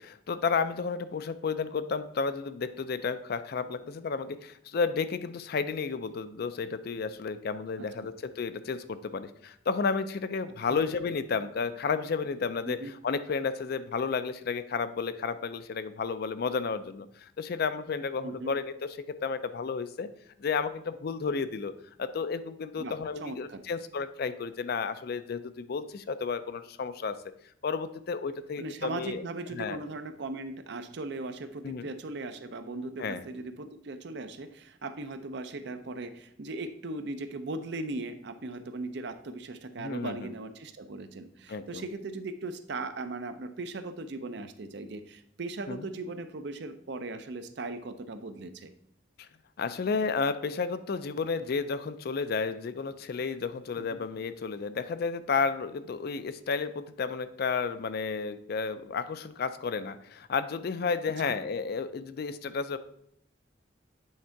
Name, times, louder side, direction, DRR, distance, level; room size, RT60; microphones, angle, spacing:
voice 1, 0.0-12.8 13.0-20.1 20.4-21.7 22.0-27.2 27.6-29.2 29.5-29.8 31.6-31.9 33.0-33.2 39.8-40.3 41.5-41.8 45.7-45.9 49.2-49.3 49.6-62.8, left 5 dB, 55° left, 12 dB, 0.4 m, -32 dB
voice 2, 22.8-23.6 28.6-48.7 53.8-54.0 61.2-61.4, right 2 dB, 65° right, 9 dB, 0.6 m, -38 dB
8.5 x 3.6 x 4.5 m, 0.73 s
head